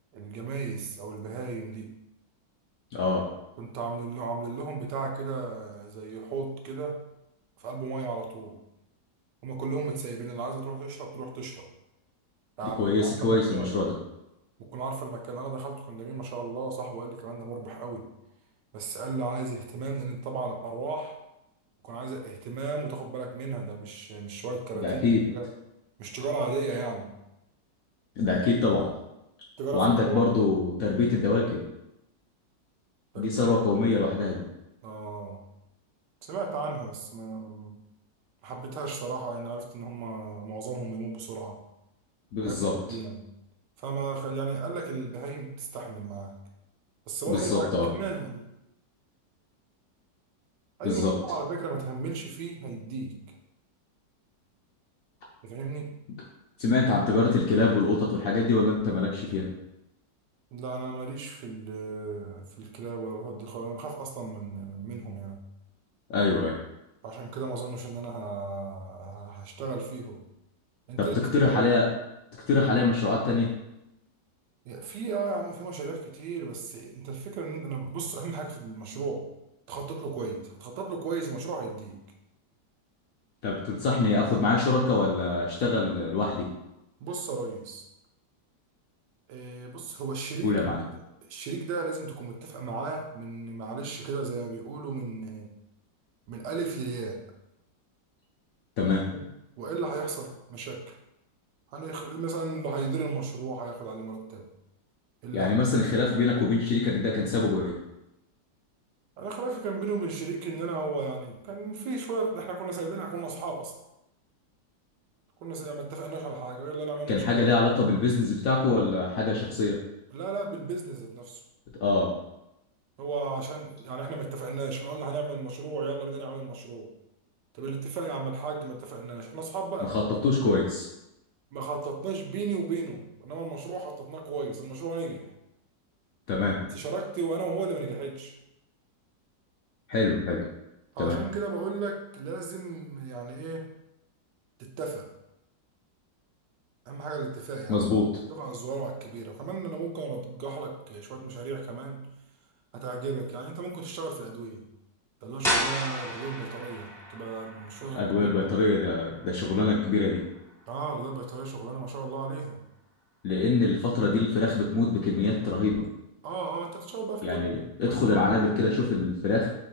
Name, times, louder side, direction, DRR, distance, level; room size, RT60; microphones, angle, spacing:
voice 1, 0.1-1.9 3.6-7.0 7.6-8.6 9.4-11.7 12.6-13.8 14.6-18.1 18.7-21.2 21.8-25.5 26.0-27.1 29.6-30.3 33.1-33.5 34.8-35.4 36.2-37.8 38.4-41.6 42.4-43.2 43.8-46.4 47.1-48.5 50.8-53.2 55.4-56.0 60.5-65.4 67.0-70.2 70.9-71.7 74.7-79.3 79.7-82.0 87.0-87.9 89.3-90.9 91.2-95.5 96.3-97.2 99.1-99.2 99.6-101.0 101.7-104.5 105.2-105.9 109.2-113.8 115.4-117.4 120.1-121.4 123.0-126.9 127.5-130.0 131.5-135.3 136.7-138.4 140.9-143.7 144.6-145.1 146.9-152.1 152.7-154.7 155.2-158.6 160.7-162.6 166.2-167.6 167.9-168.4, right 4 dB, 75° right, 3 dB, 1.2 m, -35 dB
voice 2, 2.9-3.3 12.8-13.9 24.7-25.3 28.2-28.9 29.7-31.6 33.2-34.4 42.3-42.8 47.3-47.9 50.8-51.1 56.6-59.5 66.1-66.6 71.0-71.9 72.5-73.6 83.4-86.5 90.4-90.8 98.8-99.1 105.3-107.8 117.1-119.8 121.7-122.1 129.8-130.9 136.3-136.6 139.9-140.4 141.0-141.2 147.7-148.2 158.0-160.2 163.2-165.9 167.2-169.5, left 3 dB, 70° left, -3 dB, 0.8 m, -25 dB
sound 1, 155.4-161.1, equal, 5° left, 0.4 m, -34 dB
3.2 x 3.0 x 4.5 m, 0.89 s
omnidirectional pair, 1.9 m